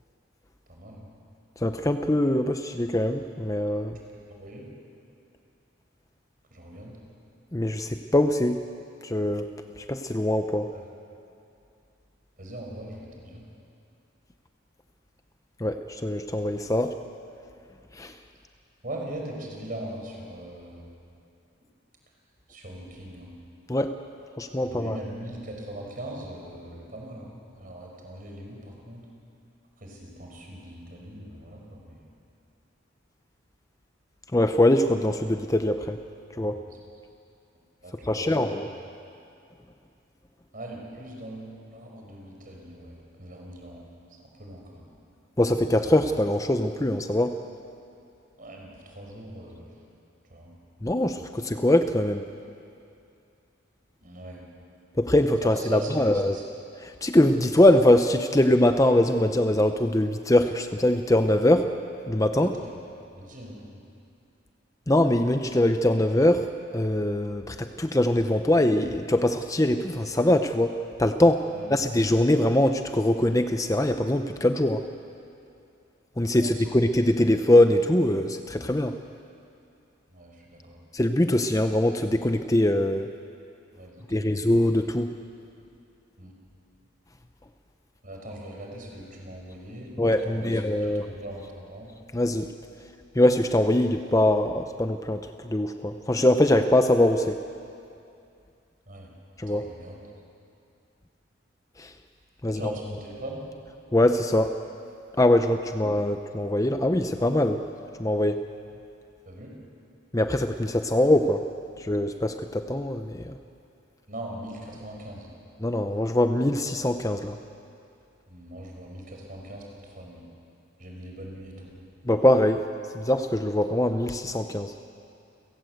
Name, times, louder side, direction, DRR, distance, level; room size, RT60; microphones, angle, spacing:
voice 1, 0.7-1.1 4.1-4.7 6.5-7.0 10.7-10.9 12.4-13.4 18.8-20.9 22.5-23.3 24.6-29.1 29.8-32.0 36.6-36.7 37.8-38.7 40.5-43.8 44.4-44.9 48.4-49.7 50.3-50.5 54.0-54.4 55.4-56.4 62.4-62.7 63.1-63.8 71.5-71.7 76.4-76.8 80.1-80.8 83.8-84.4 86.2-86.3 88.0-91.9 98.9-99.1 99.5-100.0 102.5-103.5 109.2-109.6 114.1-115.3 118.3-120.2 120.8-121.8, right 1 dB, 45° right, 0 dB, 5.2 m, -40 dB
voice 2, 1.6-4.0 7.5-8.6 9.0-9.5 9.8-10.7 15.6-16.9 17.9-18.2 23.7-23.9 24.4-25.0 34.3-36.0 36.4-36.6 38.0-38.7 45.4-47.4 50.8-52.2 55.0-56.4 56.8-61.8 62.1-62.5 64.9-74.8 76.2-79.0 80.9-83.1 84.1-85.1 90.0-91.1 92.1-92.5 93.1-97.4 99.4-99.6 101.8-101.9 102.4-102.7 103.9-104.6 105.2-107.6 108.0-108.4 110.1-111.4 111.8-113.4 115.6-117.4 122.1-122.7 122.9-124.7, left 1 dB, 15° left, 7 dB, 0.7 m, -23 dB
30.0 x 17.5 x 8.0 m, 2.5 s
head